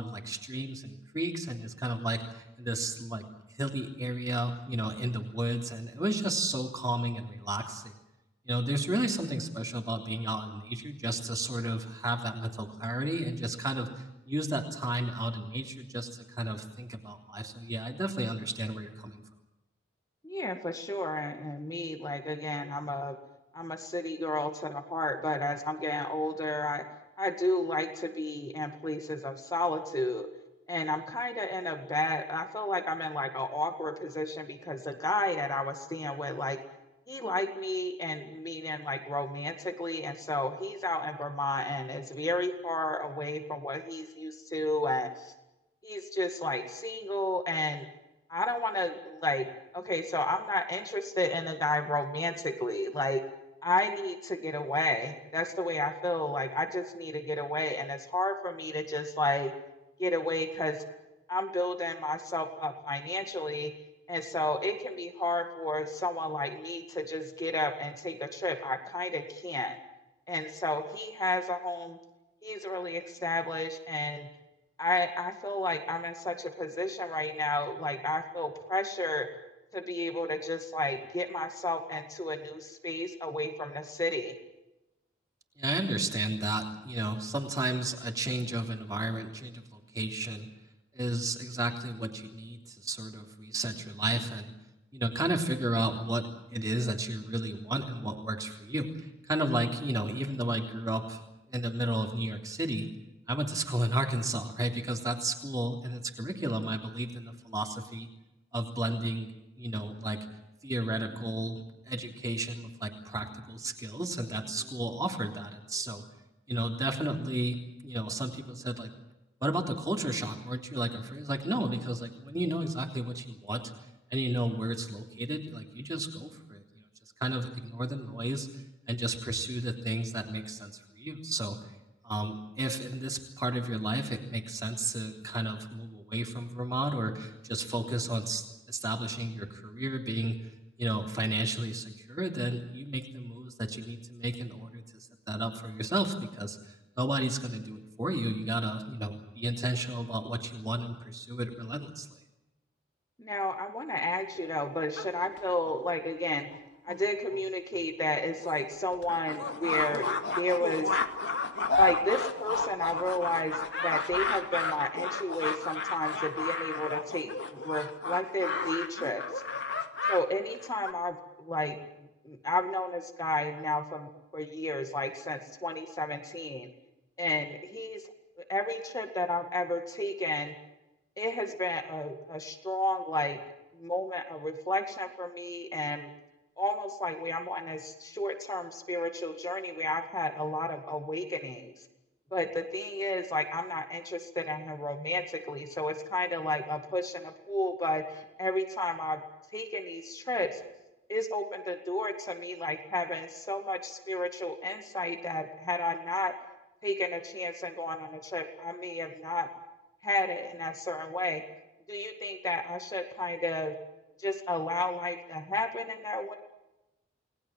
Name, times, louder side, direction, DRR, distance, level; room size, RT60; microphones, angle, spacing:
voice 1, 0.0-3.2 3.6-7.9 8.4-19.2 85.6-90.5 90.9-94.5 94.9-101.2 101.5-102.9 103.3-108.1 108.5-109.3 109.6-110.2 110.6-116.0 116.5-117.6 117.8-118.9 119.4-123.6 124.1-126.6 127.2-128.6 128.9-131.6 132.0-140.3 140.8-144.8 145.3-152.1, right 1 dB, 20° right, 4 dB, 3.3 m, -33 dB
voice 2, 20.2-23.2 23.5-26.8 27.2-30.3 30.7-36.6 37.1-45.3 45.8-47.9 48.3-49.5 49.7-53.2 53.6-59.5 60.0-60.8 61.3-63.7 64.1-69.8 70.3-72.0 72.4-74.3 74.8-79.3 79.7-84.3 153.2-156.5 156.8-161.0 161.8-169.2 170.1-171.8 172.2-176.7 177.2-178.0 178.5-180.5 181.2-183.4 183.7-186.1 186.6-191.7 192.3-199.2 199.5-200.6 201.1-206.3 206.8-209.5 210.0-211.4 211.9-213.7 214.2-216.4, left 2 dB, 20° left, 6 dB, 2.1 m, -32 dB
sound 1, 154.1-155.7 156.5-156.6 156.9-157.0 157.3-157.4 157.7-157.8 158.4-170.2 170.5-170.9, left 4 dB, 85° left, 2.2 m, -31 dB
29.5 x 20.5 x 7.5 m, 0.97 s
head